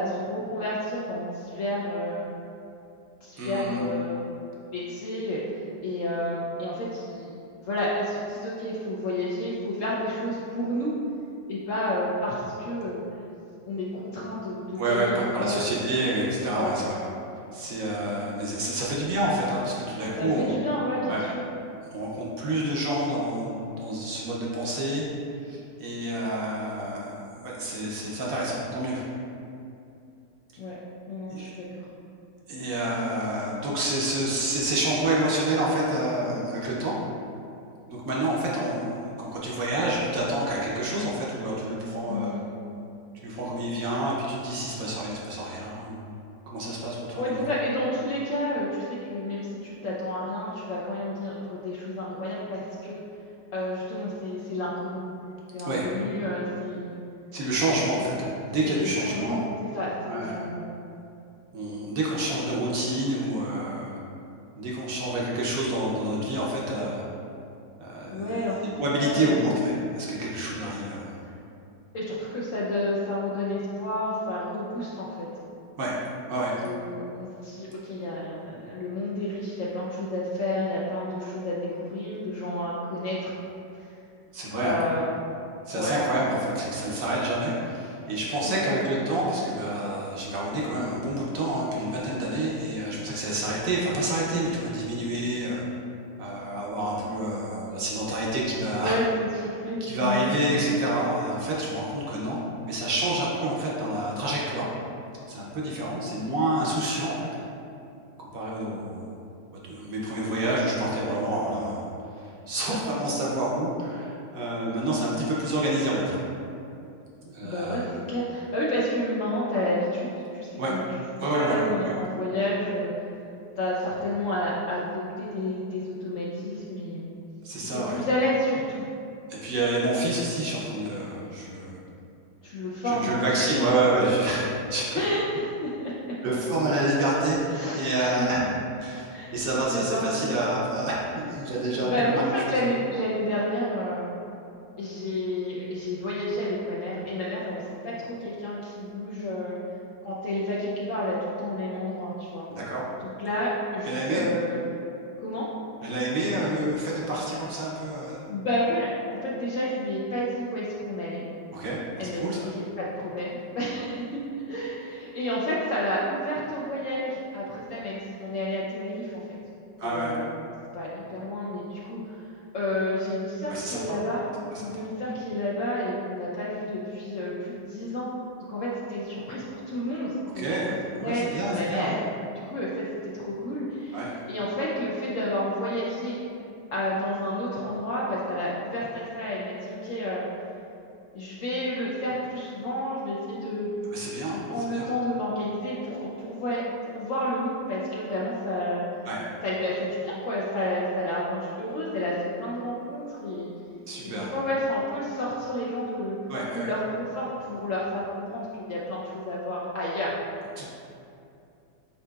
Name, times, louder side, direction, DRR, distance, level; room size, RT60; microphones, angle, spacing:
voice 1, 0.0-2.3 3.2-4.2 4.7-7.3 7.6-10.9 11.5-13.0 13.7-15.6 16.6-16.7 20.1-21.4 30.6-30.8 31.1-31.8 42.1-42.4 47.2-53.0 53.5-55.0 55.5-56.9 58.0-58.1 58.6-60.6 68.1-69.4 71.2-71.3 71.9-75.3 76.6-83.3 83.7-83.9 84.6-85.0 85.7-85.9 88.4-88.8 98.8-100.3 117.4-120.9 121.1-122.9 123.6-127.1 127.7-128.8 132.4-133.6 134.9-136.2 137.5-138.3 138.9-140.3 141.8-144.1 144.8-149.6 150.0-152.5 153.0-154.6 155.2-155.5 158.3-161.3 162.0-169.2 169.8-174.2 174.6-178.1 178.5-181.9 182.5-184.0 184.3-186.2 186.7-190.2 191.1-193.7 194.3-198.9 199.4-203.5 204.1-206.2 206.5-210.2, left 1 dB, 75° left, -5 dB, 0.7 m, -30 dB
voice 2, 3.4-3.8 14.8-17.0 17.5-20.6 21.1-21.3 21.9-25.0 25.4-29.0 31.3-31.5 32.5-36.9 37.9-42.3 43.2-46.1 46.5-47.5 55.6-55.9 57.3-59.4 60.1-60.4 61.5-64.0 64.5-67.0 67.8-71.2 75.8-76.0 76.3-76.6 84.3-84.8 85.7-95.6 96.2-99.0 99.8-104.7 105.3-107.3 108.3-109.1 109.5-111.8 112.1-116.2 117.2-117.9 120.6-120.7 121.2-122.0 127.4-128.0 129.3-131.8 132.8-135.0 136.2-137.4 137.8-138.4 138.8-142.6 152.5-152.8 153.9-154.2 155.8-158.2 161.5-162.5 169.8-170.2 173.5-174.0 174.5-174.7 180.4-182.0 183.9-184.2 193.9-194.4 194.7-194.9 199.1-199.3 203.8-204.3 206.3-206.7 210.6-210.7, right 1 dB, 65° right, -4 dB, 0.9 m, -28 dB
8.2 x 2.8 x 2.3 m, 2.6 s
omnidirectional pair, 2.0 m